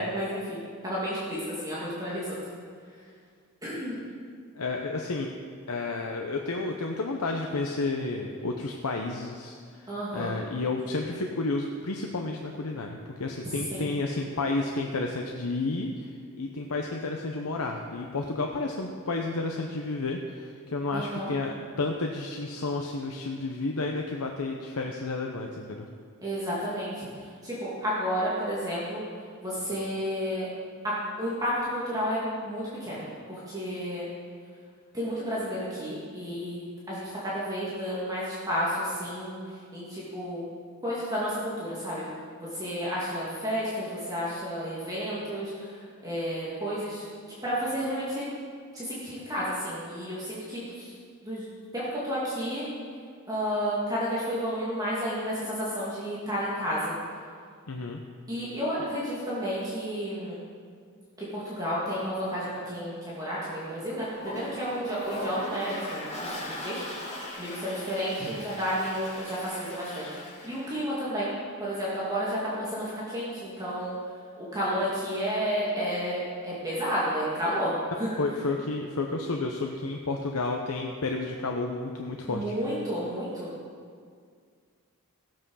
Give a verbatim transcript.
Mas enfim, tava bem explícito, assim, arroz para risoto. É, assim, é, eu tenho, eu tenho muita vontade de conhecer outros países, é, Aham, e eu sempre fico curioso, principalmente na culinária, porque assim, tem, tem sim. assim, país que é interessante de ir e tem país que é interessante de morar. E Portugal parece ser um país interessante de viver, que eu não acho que Aham. tenha tanta distinção assim no estilo de vida, ainda que vá ter diferenças relevantes, entendeu? Exatamente. Tipo, agora, por exemplo, você. a- o impacto cultural é muito pequeno, porque tem muito brasileiro aqui e a gente tá cada vez dando mais espaço, assim, em tipo, coisas da nossa cultura, sabe? Você acha festas, você acha eventos, é, coisas que para você realmente se sentir em casa, assim. E eu sinto que do tempo que eu tô aqui, ah, cada vez tô evoluindo mais ainda nessa sensação de estar em casa. Uhum. E eu acredito também que que Portugal tem uma vantagem para quem quer morar aqui no Brasil, né? Primeiro que é o idi- o idioma, né? Enfim, os costumes, meio que são diferentes, já dá ali um- já facilita bastante. E o clima também, por exemplo, agora já está começando a ficar quente, então o calor aqui é, é, é pesado, é calor. Foi, foi o que, foi o que eu soube. Eu soube que em Portugal tem períodos de calor muito, muito forte. Muito, muito.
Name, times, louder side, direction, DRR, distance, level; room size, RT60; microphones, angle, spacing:
voice 1, 0.0-2.4 3.6-4.0 9.9-10.3 13.7-13.9 20.9-21.3 26.2-29.0 29.4-30.5 30.8-34.1 34.9-39.4 39.7-40.4 40.8-42.1 42.5-45.8 46.0-47.0 47.4-48.3 48.7-50.9 51.2-51.5 51.7-52.6 53.3-56.9 58.3-60.4 61.2-66.8 67.2-70.1 70.4-71.3 71.6-74.0 74.4-78.1 82.3-83.5, equal, 15° right, -8 dB, 2.4 m, -31 dB
voice 2, 4.6-5.3 5.7-25.9 57.7-58.0 78.2-82.4, left 3 dB, 85° left, 2 dB, 0.8 m, -31 dB
Toilet flush, 64.0-70.8, left 1 dB, 30° left, 2.9 m, -39 dB
16.0 x 7.8 x 5.6 m, 2.1 s
head